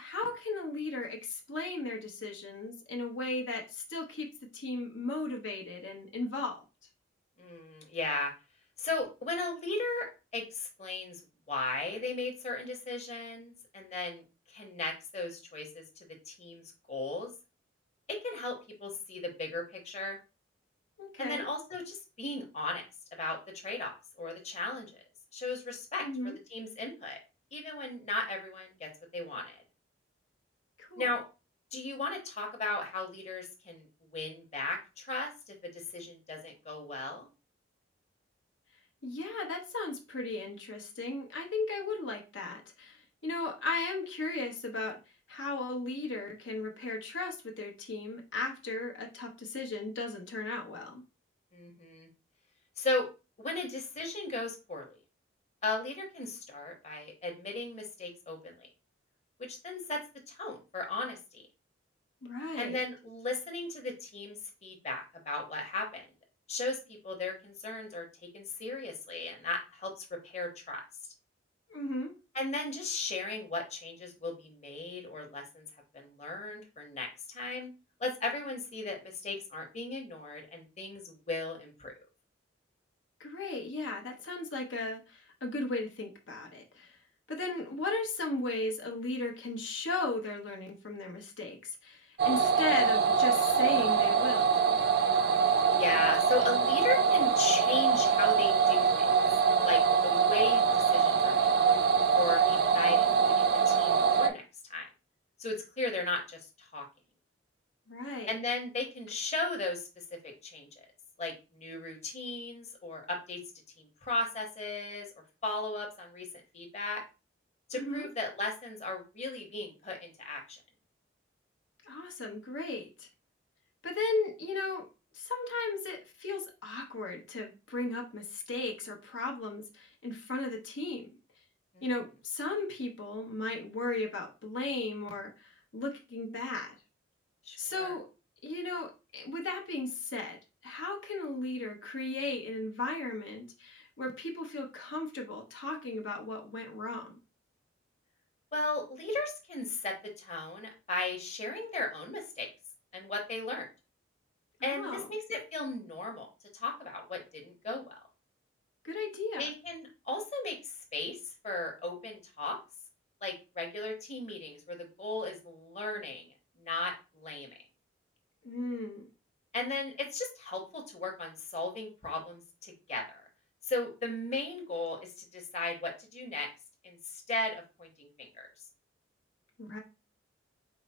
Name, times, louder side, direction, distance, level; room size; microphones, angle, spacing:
voice 1, 0.0-4.3 4.5-6.6 21.0-21.5 26.0-26.4 30.8-31.1 39.0-45.0 45.3-51.0 62.2-62.8 71.7-72.1 83.2-87.0 87.3-94.5 107.9-108.4 117.7-118.1 121.8-123.1 123.8-124.9 125.1-131.1 131.8-136.7 137.6-138.0 138.4-140.4 140.6-147.2 154.6-155.0 158.8-159.5 168.4-169.1 179.6-179.8, left 3 dB, 85° left, 0.8 m, -36 dB
voice 2, 7.4-8.3 8.8-10.1 10.3-11.2 11.5-15.8 16.3-16.6 16.9-17.3 18.1-20.2 21.2-22.8 23.2-24.9 25.3-26.0 26.5-27.2 27.5-29.5 31.0-31.2 31.7-33.9 34.1-37.3 51.5-52.1 52.8-53.1 53.4-54.9 55.6-58.5 59.5-60.0 60.3-61.5 62.6-64.4 64.6-66.1 66.5-68.1 68.3-69.9 70.2-70.8 72.3-75.6 75.9-77.7 78.0-81.9 95.8-98.9 99.6-101.5 102.1-104.4 104.7-104.9 105.4-106.9 108.3-109.8 110.2-110.7 111.2-113.4 113.8-115.1 115.4-116.3 116.5-117.0 117.7-120.6 131.7-131.8 137.5-137.9 148.5-152.5 152.9-153.7 154.6-156.3 156.5-158.0 159.4-160.6 160.9-161.2 161.4-162.6 163.2-166.3 166.6-167.6 169.5-173.2 173.7-176.5 176.8-178.5, left 3 dB, 35° left, 1.0 m, -36 dB
sound 1, 92.2-104.3, right 6 dB, 60° right, 0.4 m, -24 dB
4.6 x 2.0 x 4.1 m
head